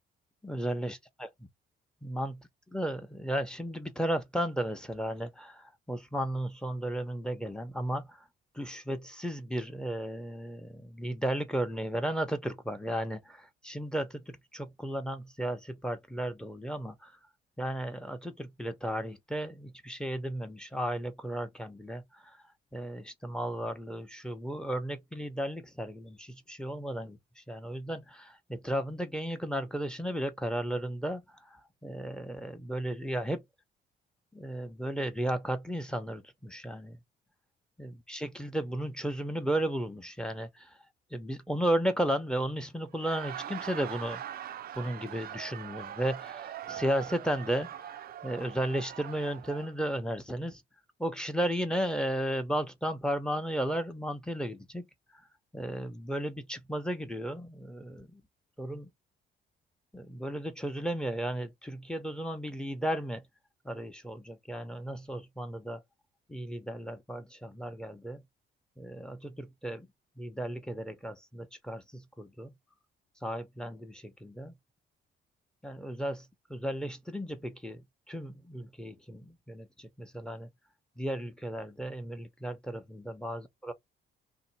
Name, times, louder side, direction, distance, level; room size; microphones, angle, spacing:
voice 1, 0.4-1.3 2.0-8.3 8.5-17.2 17.6-22.4 22.7-33.4 34.3-37.0 37.8-40.8 41.1-44.2 44.7-50.6 51.0-54.9 55.1-55.2 55.5-58.2 58.6-58.9 59.9-63.2 63.6-65.8 66.3-68.2 68.8-69.9 70.2-72.5 73.2-74.5 75.6-80.5 81.0-83.7, right 1 dB, 5° left, 0.8 m, -34 dB
Laughter, 42.9-49.7, right 10 dB, 50° right, 0.4 m, -42 dB
2.8 x 2.6 x 4.2 m
cardioid pair, 90°, 20 cm